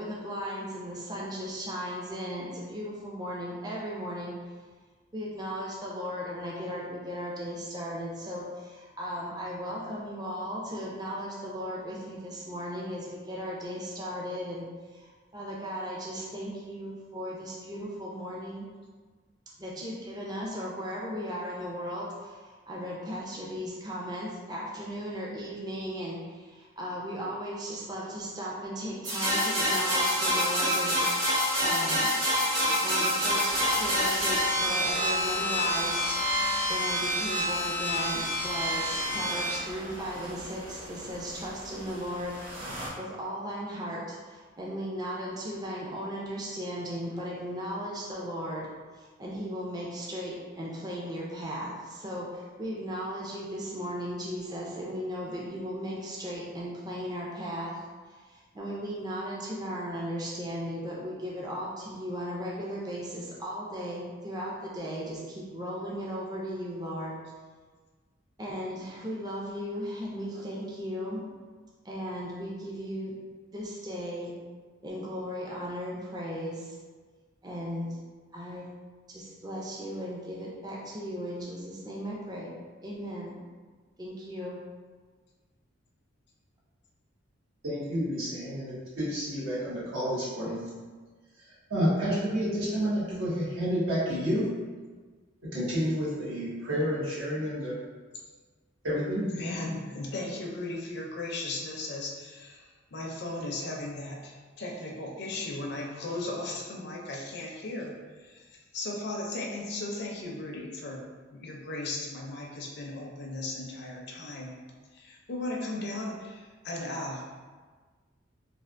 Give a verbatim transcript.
The blinds and the sun just shines in. It's a beautiful morning. Every morning we acknowledge the Lord, and I get our, we get our day started. So um, I welcome you all to acknowledge the Lord with me this morning as we get our day started. And Father God, I just thank you for this beautiful morning that you've given us, or wherever we are in the world. I read Pastor B's comments, afternoon or evening, and uh, we always just love to stop and take time to acknowledge the Lord. And, um, when the first prayer for everyone rise, when I became born again, was Proverbs three, five, and six. It says, "Trust in the Lord with all thine heart, and lean not unto thine own understanding, but acknowledge the Lord, and he will make straight and plain your path." So we acknowledge you this morning, Jesus, and we know that you will make straight and plain our path. And we lean not into our own understanding, but we give it all to you on a regular basis, all day, throughout the day. Just keep rolling it over to you, Lord. And we love you, and we thank you, and we give you this day in glory, honor, and praise. And I just bless you and give it back to you. In Jesus' name I pray. Amen. Thank you. Thank you, Lisa, and it's good to see you back on the call this morning. Uh, Pastor B, at this time I'd like to go ahead and hand it back to you to continue with the prayer and sharing and the everything. Man, and thank you, Rudy, for your graciousness, as my phone is having that technical issue. When I close off the mic, I can't hear. So, Father, th- and so thank you, Rudy, for your grace as my mic has been open this entire time. We want to come down and uh,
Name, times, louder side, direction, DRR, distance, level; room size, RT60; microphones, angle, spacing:
voice 1, 0.0-4.3 5.1-14.6 14.9-18.7 19.6-32.1 32.8-36.3 36.7-48.7 49.0-57.8 58.1-67.1 68.4-71.2 71.8-73.1 73.5-74.3 74.8-76.8 77.4-77.9 78.3-78.6 79.1-82.5 82.8-83.3 84.0-84.6, equal, 20° right, -4 dB, 0.4 m, -36 dB
sound 1, 29.0-39.6, equal, 65° right, 1.4 m, -27 dB
sound 2, 33.5-42.9, equal, 45° right, 0.8 m, -43 dB
voice 2, 87.6-90.6 91.7-94.4 95.5-97.7 98.8-99.3, equal, 90° right, -9 dB, 1.3 m, -29 dB
voice 3, 99.3-111.0 111.3-114.6 114.9-117.3, left 2 dB, 55° left, -1 dB, 0.5 m, -36 dB
3.4 x 2.4 x 2.5 m, 1.4 s
head